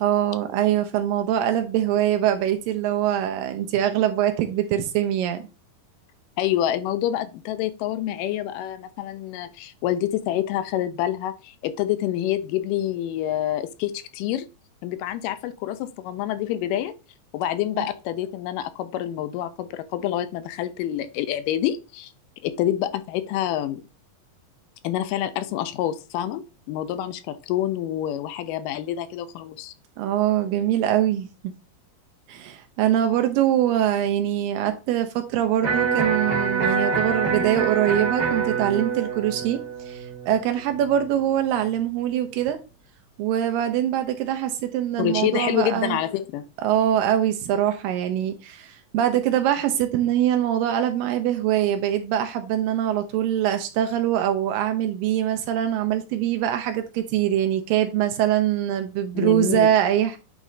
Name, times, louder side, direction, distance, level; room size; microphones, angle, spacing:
voice 1, 0.0-5.5 17.8-17.9 30.0-31.3 32.3-42.6 43.2-46.0 46.6-60.2, right 11 dB, 85° right, 2.3 m, -23 dB
voice 2, 6.4-14.5 14.8-16.9 17.3-22.1 22.4-23.9 24.8-26.4 26.7-29.7 45.0-46.4 59.1-59.7, left 12 dB, 80° left, 2.0 m, -27 dB
Electric guitar, 35.6-41.7, right 5 dB, 50° right, 1.0 m, -26 dB
8.7 x 3.1 x 3.8 m
omnidirectional pair, 4.0 m